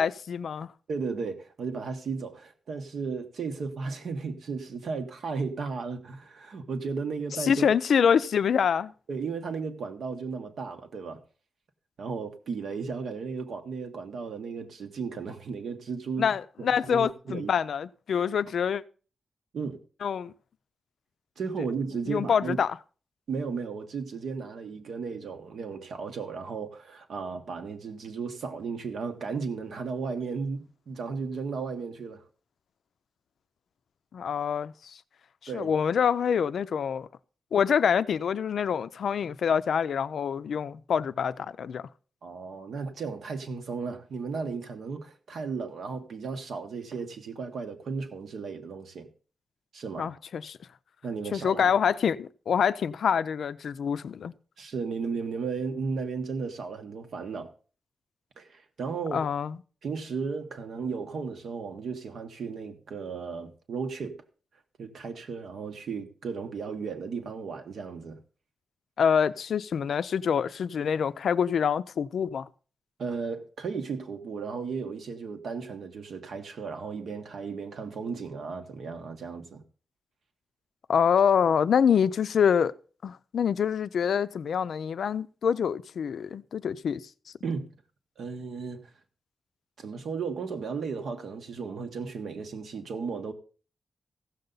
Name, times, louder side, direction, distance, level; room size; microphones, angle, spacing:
voice 1, 0.0-0.7 7.4-8.9 16.2-18.8 20.0-20.3 22.1-22.8 34.1-35.0 35.5-37.1 37.5-41.9 50.0-50.6 51.3-54.3 59.1-59.6 69.0-72.5 80.9-82.7 83.0-87.0, left 7 dB, 75° left, 0.4 m, -26 dB
voice 2, 0.9-7.7 9.1-11.2 12.0-16.3 16.6-17.5 18.2-18.3 19.5-19.8 21.4-22.6 23.3-32.2 35.5-35.7 42.2-49.1 49.7-50.1 51.0-51.7 54.6-57.5 58.4-59.2 59.8-64.2 64.8-68.2 73.0-79.6 87.4-87.7 88.2-88.9 89.8-93.3, right 5 dB, 75° right, 1.1 m, -35 dB
15.0 x 6.8 x 3.9 m
wide cardioid pair, 180°, 0 cm